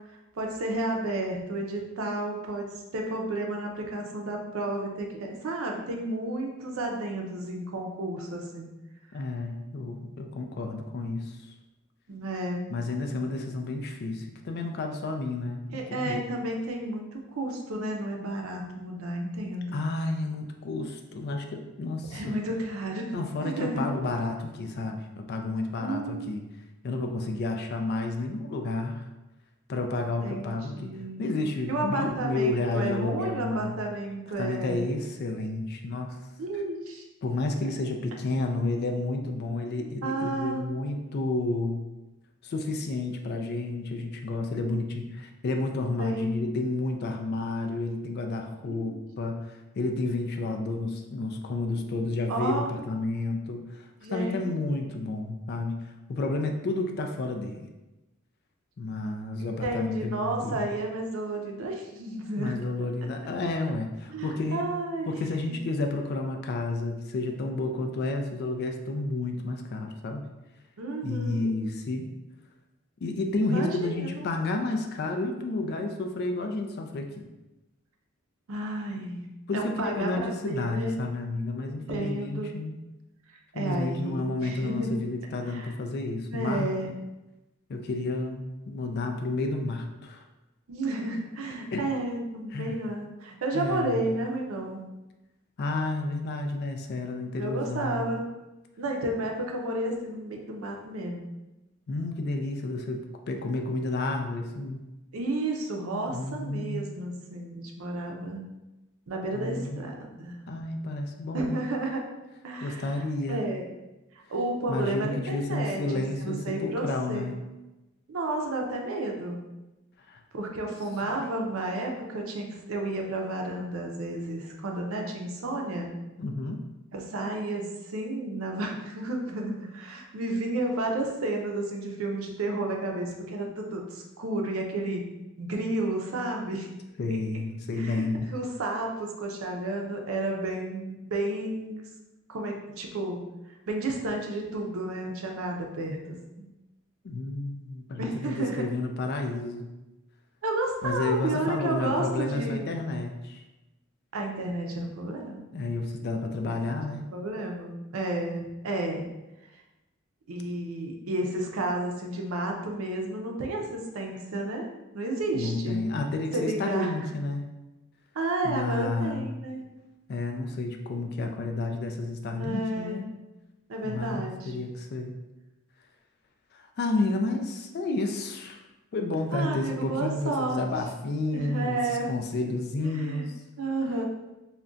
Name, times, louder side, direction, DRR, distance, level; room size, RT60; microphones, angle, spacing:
voice 1, 0.1-8.7 12.1-12.6 15.7-19.8 22.1-23.8 25.8-26.3 30.2-31.3 31.7-34.8 36.4-37.0 40.0-40.6 44.6-44.8 46.0-46.5 48.6-49.0 52.3-52.7 54.0-54.5 59.4-62.5 64.1-65.2 70.8-71.5 73.5-74.3 78.5-79.3 79.5-81.0 81.6-82.5 83.3-85.0 85.5-85.7 86.3-86.9 90.7-94.9 97.4-98.2 98.8-101.2 105.1-108.5 109.1-110.4 111.3-112.0 112.4-113.0 113.3-113.7 114.1-117.4 118.1-119.4 120.3-125.9 126.9-135.0 135.4-136.7 137.1-137.2 137.7-141.8 142.3-143.2 143.7-146.4 148.0-148.7 150.4-152.7 154.1-155.4 156.9-159.0 160.3-164.7 164.9-165.8 166.3-167.1 168.1-169.6 172.3-173.0 173.7-174.5 179.3-180.6 181.3-182.1 182.8-183.3 183.6-184.0, right 2 dB, 80° right, 1 dB, 0.5 m, -32 dB
voice 2, 9.1-11.4 12.7-16.2 19.7-22.2 23.1-26.4 26.8-29.0 29.7-30.9 31.2-33.8 34.4-36.2 37.2-41.8 42.4-57.6 58.8-60.7 62.4-64.7 65.1-70.3 71.0-72.1 73.0-77.3 79.5-82.7 83.5-86.7 87.7-90.2 91.7-91.9 92.5-92.8 93.5-94.1 95.6-98.0 101.9-103.0 103.3-104.8 106.1-106.9 109.3-109.9 110.5-111.6 112.6-113.5 114.7-117.3 120.1-120.2 121.0-121.1 126.2-126.6 137.0-138.3 147.0-149.7 150.8-153.4 155.5-157.0 165.3-167.5 168.4-169.3 170.1-173.0 173.8-175.2 176.5-178.6 178.9-181.8 182.1-183.3, left 2 dB, 50° left, 4 dB, 0.3 m, -31 dB
2.4 x 2.2 x 3.7 m, 1.0 s
head